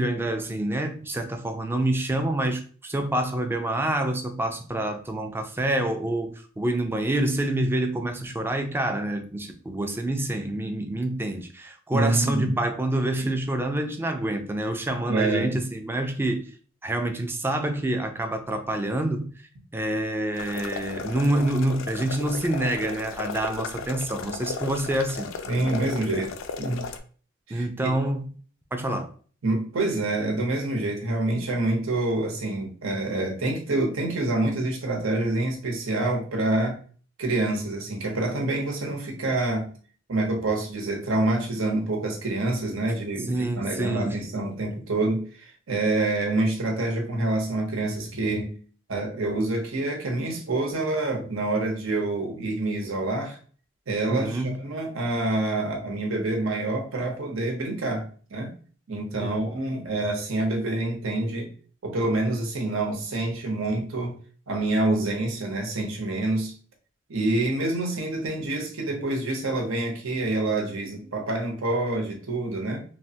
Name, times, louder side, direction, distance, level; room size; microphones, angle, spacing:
voice 1, 0.0-16.4 16.8-19.3 19.7-25.3 27.5-28.3 28.7-29.1 43.3-44.2 54.1-54.6 59.2-59.4, right 1 dB, 10° right, 0.3 m, -27 dB
voice 2, 11.9-12.6 15.1-15.6 25.5-26.9 27.5-27.9 29.4-36.8 37.2-39.7 40.1-48.5 48.9-53.4 53.9-58.5 58.9-61.5 61.8-64.2 64.5-66.5 67.1-72.8, right 2 dB, 80° right, 0.8 m, -27 dB
sound 1, 20.3-27.0, left 5 dB, 70° left, 0.4 m, -35 dB
3.1 x 2.1 x 2.7 m
head